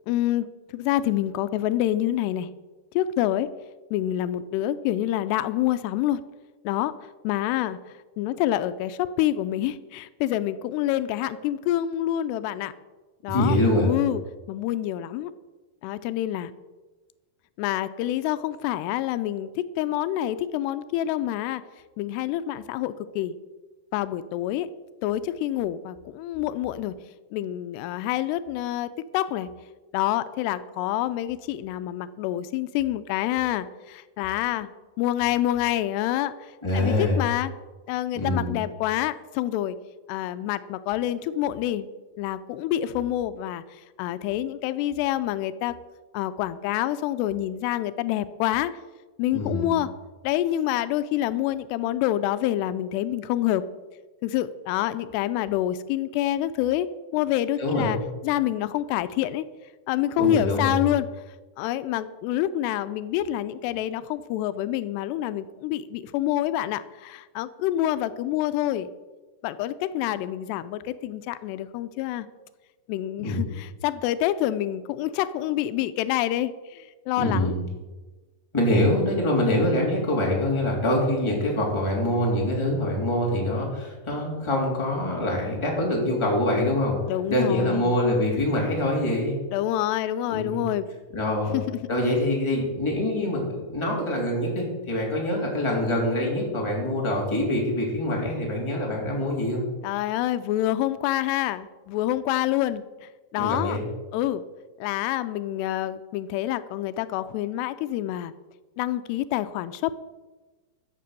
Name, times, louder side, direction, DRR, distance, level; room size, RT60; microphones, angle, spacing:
voice 1, 0.1-0.5 0.7-2.5 3.0-3.5 3.9-6.2 6.7-6.9 7.2-7.8 8.2-12.7 13.2-13.6 13.8-14.2 14.5-15.3 15.8-16.5 17.6-21.6 22.0-23.4 23.9-24.7 25.0-26.9 27.3-29.5 29.9-34.7 35.0-36.3 36.7-37.5 37.9-39.8 40.1-41.9 42.2-43.6 44.0-45.8 46.1-48.7 49.2-49.9 50.2-53.6 54.2-56.9 57.1-58.0 58.2-59.4 59.9-61.1 61.6-68.9 69.4-72.3 72.9-77.6 79.4-79.5 87.1-87.9 89.5-90.9 91.5-91.8 99.8-102.8 103.3-103.8 104.1-104.4 104.8-108.3 108.8-109.9, left 13 dB, 90° left, 13 dB, 2.7 m, -27 dB
voice 2, 13.3-13.9 36.6-37.2 38.1-38.5 49.3-49.7 57.6-58.0 60.2-60.9 73.2-73.5 77.2-77.6 78.5-87.0 87.3-89.4 90.3-90.7 91.1-99.6 103.4-103.8, left 1 dB, 10° left, -2 dB, 2.4 m, -25 dB
14.5 x 7.4 x 6.7 m, 1.2 s
omnidirectional pair, 4.7 m